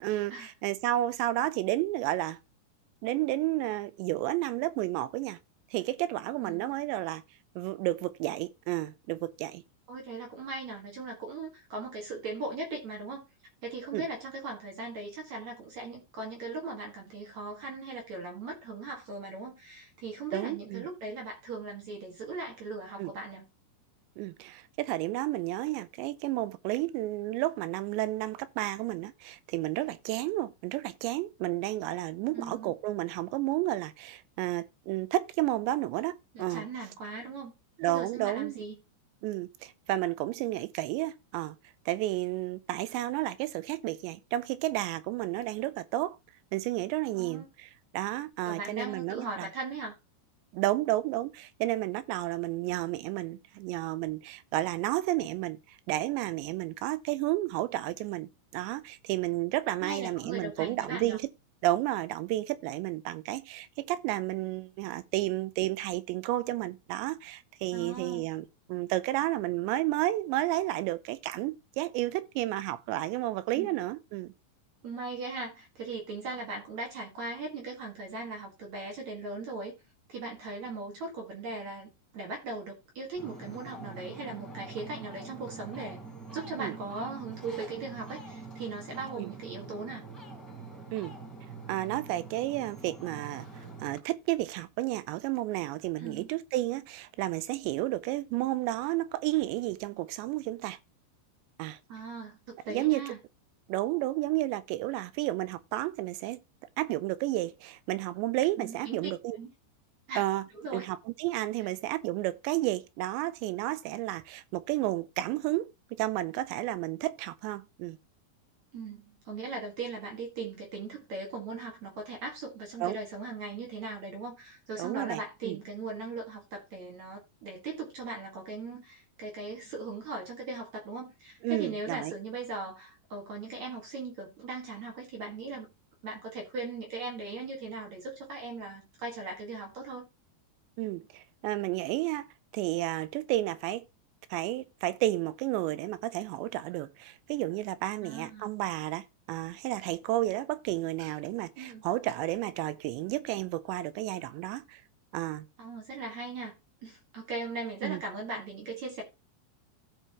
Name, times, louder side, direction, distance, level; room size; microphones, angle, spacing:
voice 1, 0.0-2.4 3.0-5.4 5.7-7.2 7.6-9.6 13.9-14.0 20.3-20.8 23.0-23.1 24.2-36.7 37.8-38.6 39.2-41.6 41.9-46.2 46.5-49.5 50.5-61.3 61.6-74.3 86.6-86.8 89.2-89.3 90.9-91.1 91.7-93.5 93.8-100.8 101.6-101.8 102.7-103.0 103.7-106.4 106.8-109.4 110.2-110.5 110.7-118.0 122.8-123.0 124.8-125.6 131.4-132.1 140.8-142.3 142.5-143.9 144.3-154.8 155.1-155.5 157.8-158.0, right 16 dB, 85° right, 2.9 m, -31 dB
voice 2, 6.4-6.7 9.9-13.2 13.6-23.5 32.3-32.7 36.3-37.5 37.9-38.8 47.2-47.5 48.4-50.0 59.8-61.2 67.7-68.3 73.5-73.8 74.8-79.7 80.1-86.0 86.3-90.0 96.0-96.3 101.9-103.2 108.6-109.1 109.4-109.5 110.1-110.2 110.5-110.8 118.7-135.7 136.0-140.1 148.0-148.5 151.6-151.8 155.6-156.5 156.8-159.0, right 3 dB, 50° right, 2.4 m, -39 dB
Ocean, 83.1-94.0, right 3 dB, ahead, 3.3 m, -45 dB
14.5 x 5.4 x 3.0 m
omnidirectional pair, 5.1 m